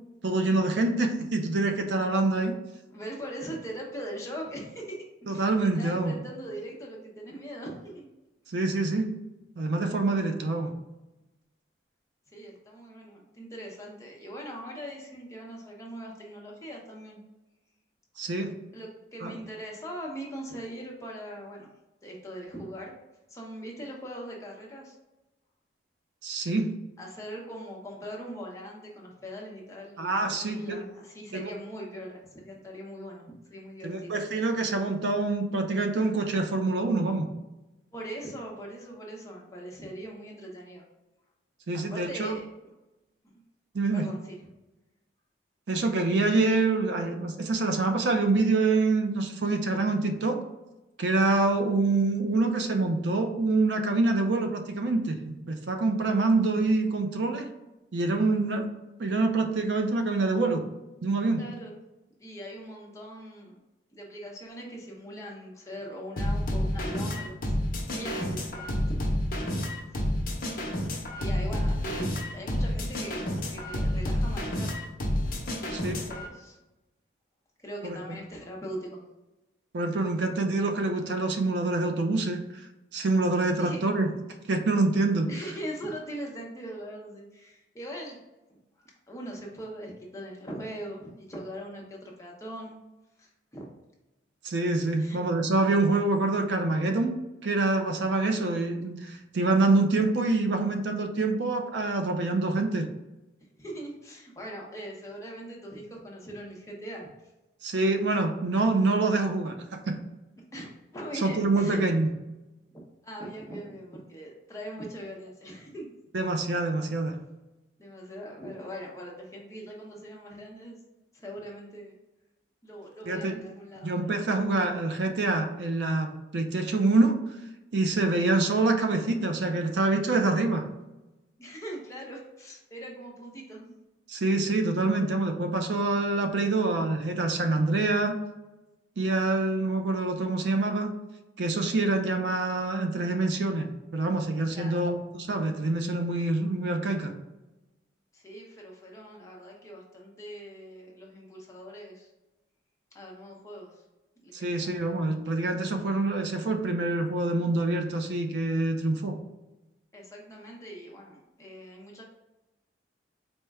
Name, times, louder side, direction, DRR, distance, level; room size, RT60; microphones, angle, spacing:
voice 1, 0.2-2.6 5.3-6.1 8.5-9.1 9.6-10.7 18.2-18.5 19.2-19.4 26.2-26.7 30.0-30.8 31.3-31.5 33.8-37.3 41.7-42.3 43.7-44.0 45.7-50.4 51.0-57.5 57.9-58.7 59.0-60.6 61.0-61.4 75.7-76.0 77.8-78.2 79.7-82.7 82.9-84.1 84.5-85.3 94.4-97.2 97.4-102.9 107.6-109.6 109.9-110.0 111.2-112.1 116.1-117.2 123.1-123.4 123.8-127.2 127.7-130.6 134.1-138.2 139.0-140.9 141.4-147.1 154.3-159.2, right 2 dB, 65° right, 5 dB, 0.4 m, -26 dB
voice 2, 2.9-5.5 5.8-8.1 12.3-17.2 18.7-21.7 22.0-22.9 23.3-25.0 27.0-34.2 37.9-40.8 41.7-42.4 43.2-43.3 43.9-44.4 61.4-61.8 62.2-63.6 63.9-67.5 68.0-69.0 71.1-74.8 75.6-76.6 77.6-79.0 83.6-84.0 85.3-88.2 89.1-92.8 93.2-93.7 95.0-95.2 103.6-107.1 110.5-111.8 112.7-115.9 117.8-120.8 121.1-122.0 122.6-123.9 131.4-133.8 144.5-144.9 148.1-152.1 152.9-153.8 154.2-154.7 159.9-162.0, equal, 15° left, -2 dB, 0.7 m, -41 dB
sound 1, 66.2-76.3, left 1 dB, 50° left, 0.7 m, -29 dB
4.3 x 2.1 x 3.5 m, 1.0 s
head